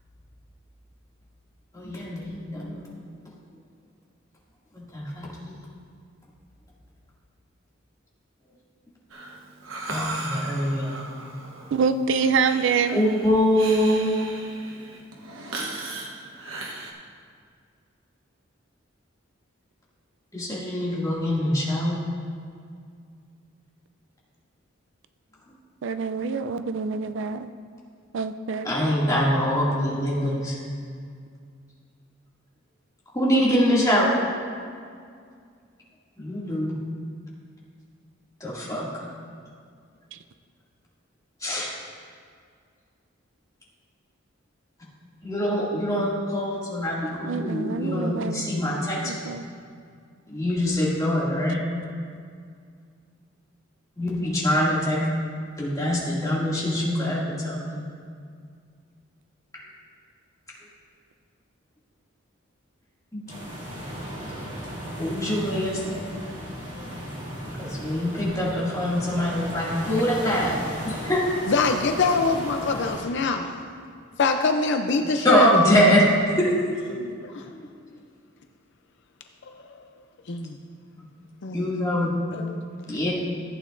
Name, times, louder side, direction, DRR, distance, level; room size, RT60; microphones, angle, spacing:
voice 1, 1.7-2.8 4.7-5.6 9.9-10.9 12.9-14.2 20.3-22.0 28.6-30.6 33.1-34.1 36.2-36.7 38.4-38.9 41.4-41.7 45.2-49.1 50.3-51.6 54.0-55.0 55.6-57.8 63.1-63.2 65.0-66.1 66.8-66.9 67.6-70.6 70.8-71.2 75.2-76.0 76.3-76.5 77.5-77.7 81.5-82.1 82.9-83.1, equal, 20° left, -7 dB, 2.3 m, -24 dB
Breathing, 9.1-16.9, right 2 dB, 90° right, 1.2 m, -37 dB
voice 2, 11.7-13.1 25.8-27.5 28.1-28.7 40.1-40.2 47.2-48.5 49.0-49.4, right 5 dB, 65° right, 10 dB, 0.4 m, -26 dB
sound 1, 63.3-73.0, equal, 40° right, 2.3 m, -36 dB
voice 3, 71.5-73.5 74.2-75.7 76.9-77.5 79.6-79.9 80.3-80.6 81.4-81.7 82.3-82.6, left 4 dB, 60° left, 5 dB, 0.5 m, -25 dB
14.5 x 8.6 x 2.6 m, 2.2 s
head